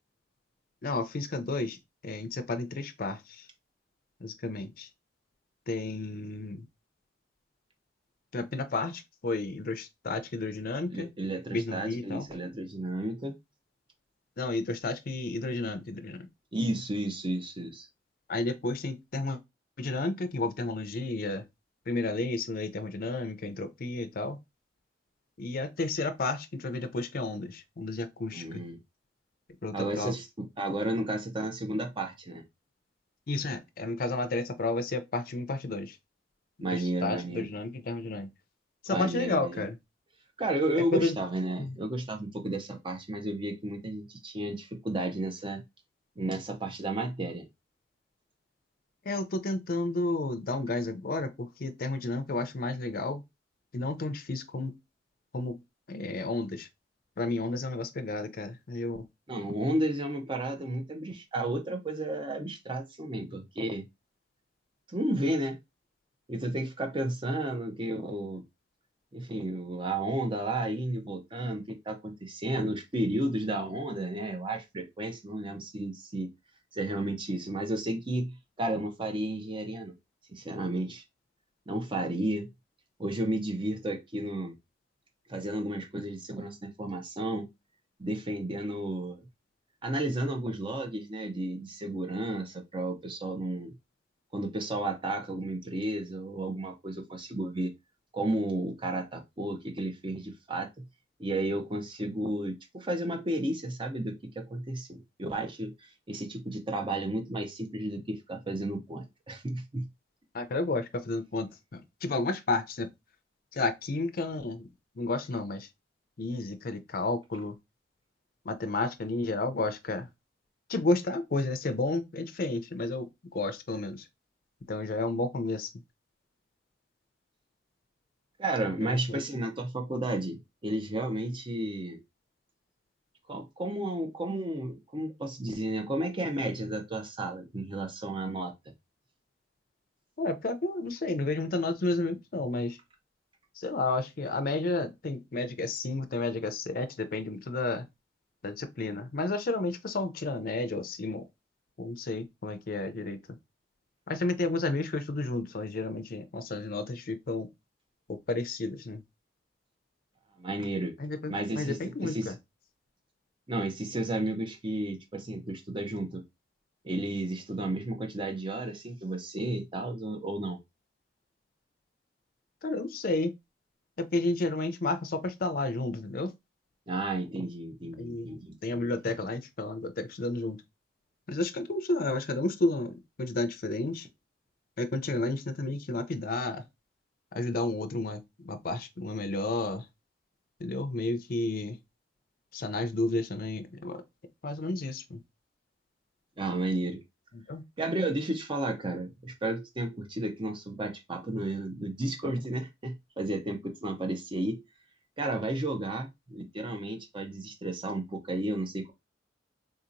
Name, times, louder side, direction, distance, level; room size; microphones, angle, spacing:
voice 1, 0.8-3.5 4.2-4.9 5.7-6.7 8.3-11.1 11.5-12.3 14.4-16.3 18.3-19.4 19.8-21.4 21.9-24.4 25.4-28.6 29.6-30.1 33.3-36.0 36.7-38.3 38.8-39.8 40.9-41.2 41.6-41.7 49.1-53.2 53.7-54.7 55.3-55.6 55.9-56.7 57.2-59.0 110.3-112.9 113.5-114.7 115.0-115.7 116.2-117.6 118.5-120.1 120.7-123.1 123.3-124.1 124.7-125.7 128.8-129.2 140.2-142.8 143.6-147.8 148.4-151.2 151.8-153.2 154.1-157.5 158.3-159.0 161.0-162.3 172.6-173.3 174.0-176.3 178.0-180.6 181.3-184.1 184.8-186.6 187.3-189.9 190.6-191.8 192.5-194.0 194.4-195.2 197.3-197.6, left 2 dB, 50° left, 0.5 m, -32 dB
voice 2, 10.9-13.3 16.5-17.9 28.3-28.8 29.7-32.4 36.6-37.5 38.9-39.6 40.4-45.6 46.2-47.5 59.3-63.8 64.9-65.6 66.3-68.4 69.1-76.3 76.7-79.9 80.3-81.0 81.7-82.5 83.0-84.5 85.3-87.5 88.0-89.2 89.8-93.7 94.3-97.7 98.1-100.9 101.2-109.9 128.4-132.0 133.3-138.5 160.4-160.9 161.3-162.3 163.5-166.2 166.8-170.6 176.9-179.1 196.4-197.0 197.8-204.6 205.2-208.9, right 1 dB, 30° right, 0.7 m, -33 dB
3.9 x 2.8 x 2.5 m
head